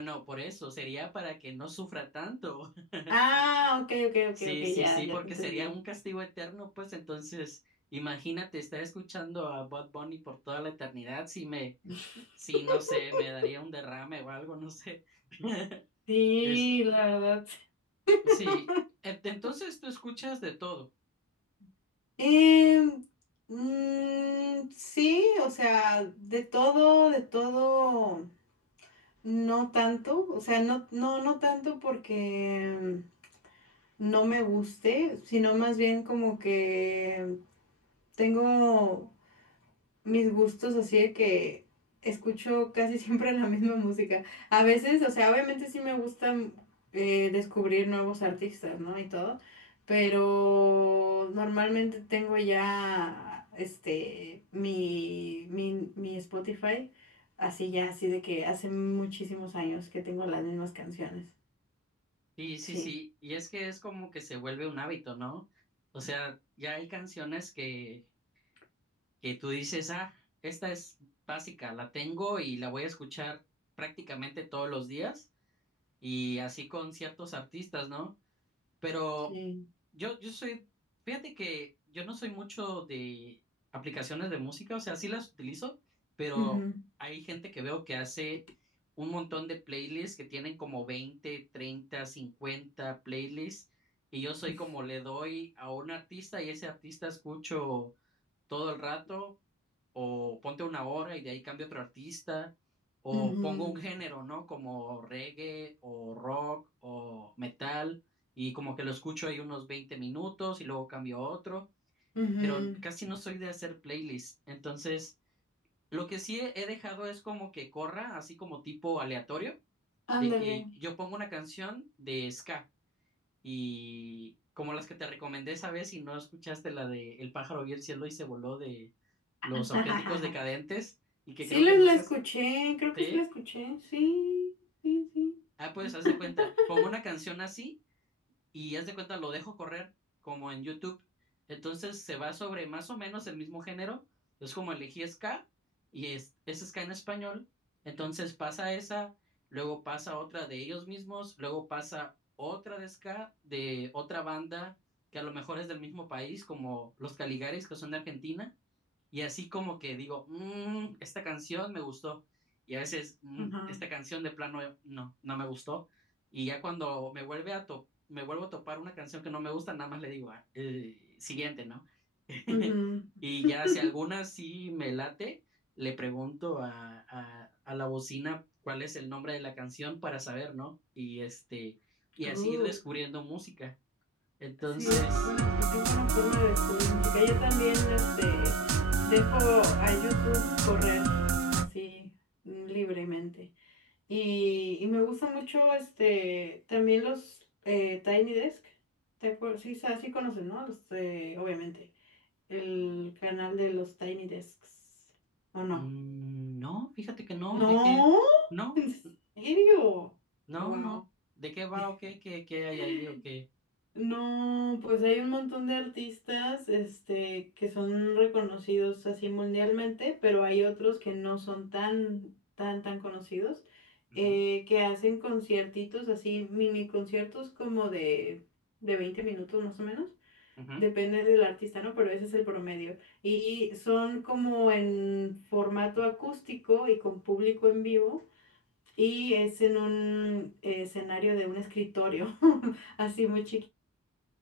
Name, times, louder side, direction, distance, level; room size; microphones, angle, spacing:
voice 1, 0.0-2.7 2.9-3.1 4.4-7.6 7.9-11.7 12.4-15.8 16.4-16.6 18.3-18.6 19.0-20.8 62.4-65.4 65.9-66.3 66.6-68.0 69.2-70.1 70.4-70.9 71.3-73.4 73.8-75.2 76.0-78.1 78.8-79.3 79.9-80.6 81.1-83.3 83.8-85.7 86.2-86.6 87.0-88.4 89.0-93.6 94.1-97.9 98.5-99.3 99.9-102.5 103.0-106.6 106.8-107.9 108.4-111.6 112.4-115.1 115.9-119.5 120.2-122.6 123.4-124.3 124.6-128.9 129.4-130.9 131.4-131.9 133.0-133.2 135.6-137.7 138.5-139.9 140.2-140.9 141.5-144.0 144.4-145.4 145.9-147.4 147.8-149.1 149.5-152.1 152.4-154.7 155.1-158.5 159.1-162.1 162.7-165.8 166.3-167.8 168.1-171.8 172.3-172.7 173.2-175.3 175.8-178.4 178.6-181.7 182.2-183.7 184.4-185.3 202.7-203.0 205.7-208.0 208.5-208.8 210.5-211.0 211.4-213.4 224.1-224.4 230.6-230.8, right 1 dB, ahead, 1.5 m, -39 dB
voice 2, 3.1-5.7 11.8-12.2 12.7-13.2 16.1-17.6 18.1-18.8 22.2-23.0 23.5-28.3 29.2-33.0 34.0-37.4 38.2-39.1 40.0-41.6 42.0-46.5 46.9-56.8 57.4-61.2 62.6-62.9 79.3-79.6 86.3-86.7 103.1-103.7 112.1-112.8 120.1-120.7 129.5-130.3 131.5-133.3 133.5-134.5 134.8-135.3 136.0-136.9 163.4-163.8 172.5-173.0 173.4-173.9 182.2-182.8 184.8-185.0 185.2-188.5 189.0-191.2 191.5-192.1 192.4-193.4 194.1-197.3 197.6-198.6 199.2-201.7 202.5-204.4 205.5-205.8 207.5-208.9 209.4-210.1 210.6-211.0 212.7-213.2 213.9-222.3 222.6-223.6 224.1-228.4 228.8-230.1 230.8-233.0 233.2-238.2 239.0-243.7, left 3 dB, 80° left, 1.8 m, -28 dB
sound 1, 184.8-191.7, right 4 dB, 65° right, 0.5 m, -28 dB
3.9 x 3.9 x 2.9 m
head